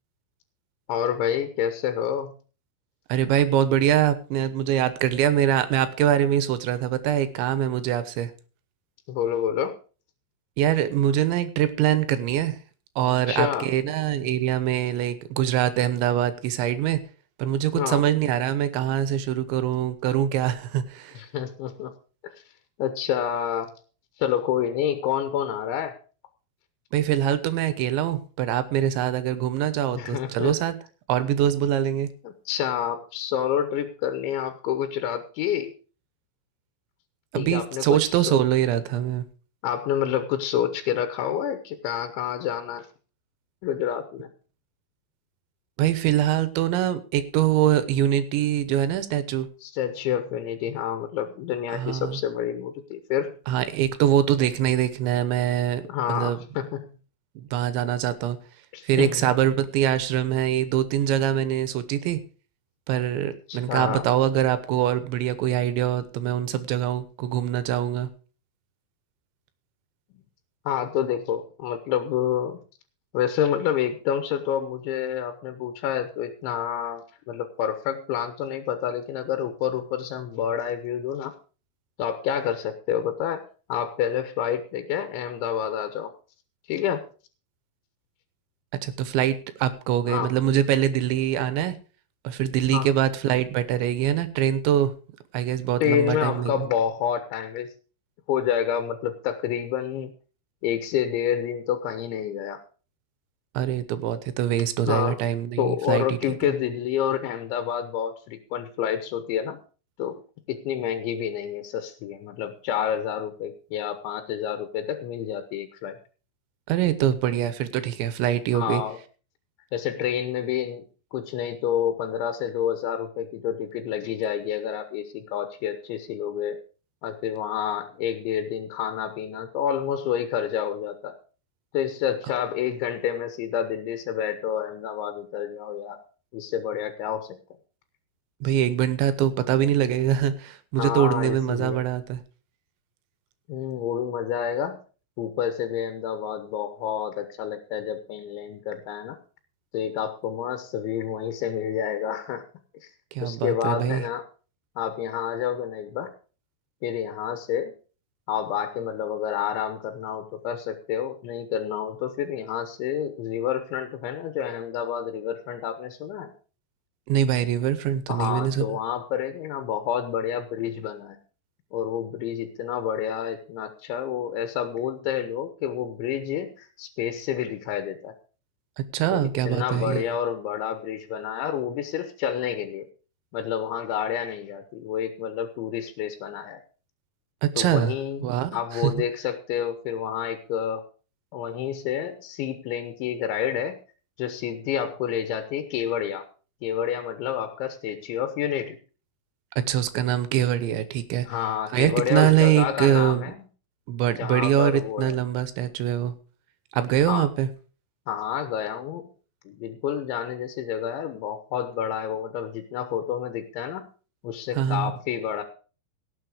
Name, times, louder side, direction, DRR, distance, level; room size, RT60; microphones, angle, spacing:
voice 1, 0.9-2.3 9.1-9.8 13.3-13.7 17.8-18.1 21.2-21.9 22.8-23.7 24.2-26.0 29.9-30.6 32.2-35.7 37.4-38.4 39.6-42.9 43.6-44.3 49.6-53.4 55.9-56.9 58.7-59.3 63.5-64.1 70.7-72.6 73.1-81.3 82.0-86.1 86.7-87.1 90.1-90.3 92.7-92.9 95.8-97.7 98.3-100.1 100.6-102.6 104.9-105.2 105.6-109.6 110.0-110.2 110.5-116.0 118.5-119.0 119.7-120.8 121.1-126.6 127.0-131.2 131.7-136.0 136.3-137.4 140.8-141.8 143.5-144.8 145.2-149.2 149.7-152.4 152.8-152.9 153.2-154.2 154.8-156.1 156.8-157.7 158.3-166.3 168.1-171.2 171.7-178.1 179.1-182.9 183.3-186.6 187.6-190.8 191.3-193.8 194.2-196.3 196.6-198.8 201.3-203.4 204.2-205.2 207.1-207.3 208.1-209.1 209.5-213.9 214.2-215.4, left 9 dB, 90° left, 8 dB, 3.4 m, -28 dB
voice 2, 3.1-8.3 10.6-12.6 13.0-17.0 17.4-21.2 26.9-30.8 31.1-32.1 37.3-39.2 45.8-49.5 51.7-52.2 53.5-55.8 56.1-56.4 57.4-58.4 58.8-62.2 62.9-68.1 88.8-91.8 92.2-94.9 95.3-96.7 103.5-106.2 116.7-118.8 138.4-142.2 153.1-154.0 167.1-168.6 178.8-180.0 187.4-187.9 188.2-188.9 199.6-201.3 201.7-203.3 203.9-206.1 206.7-207.5 214.6-214.9, right 11 dB, 85° right, 13 dB, 3.4 m, -23 dB
17.5 x 7.5 x 5.0 m, 0.37 s
omnidirectional pair, 5.1 m